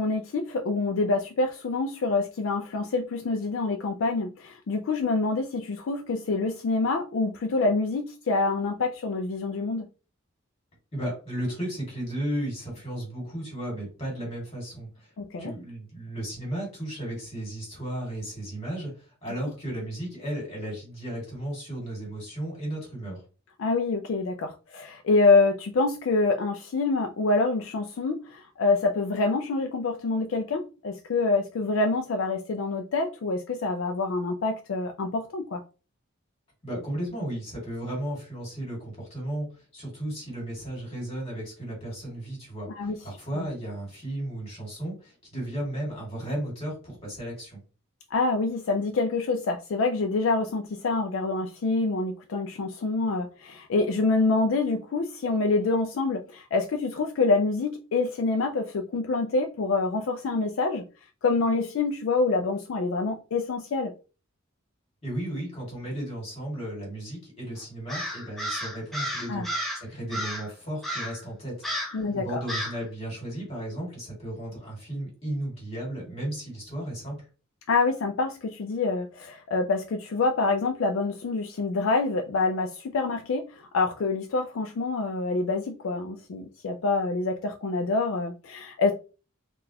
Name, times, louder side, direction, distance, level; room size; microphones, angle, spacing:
voice 1, 0.0-9.9 15.2-15.5 23.6-35.6 42.7-43.0 43.3-43.5 48.1-60.8 61.2-63.9 69.3-69.5 71.9-72.4 77.7-88.9, left 3 dB, 65° left, 0.4 m, -26 dB
voice 2, 10.9-15.1 15.4-23.2 36.6-47.6 65.0-69.5 69.7-71.7 72.1-77.3, right 1 dB, 30° left, 1.9 m, -34 dB
Crow, 67.9-69.8 70.1-70.5 70.8-71.2 71.6-72.0 72.5-72.8, equal, ahead, 0.8 m, -32 dB
3.8 x 2.4 x 2.7 m
head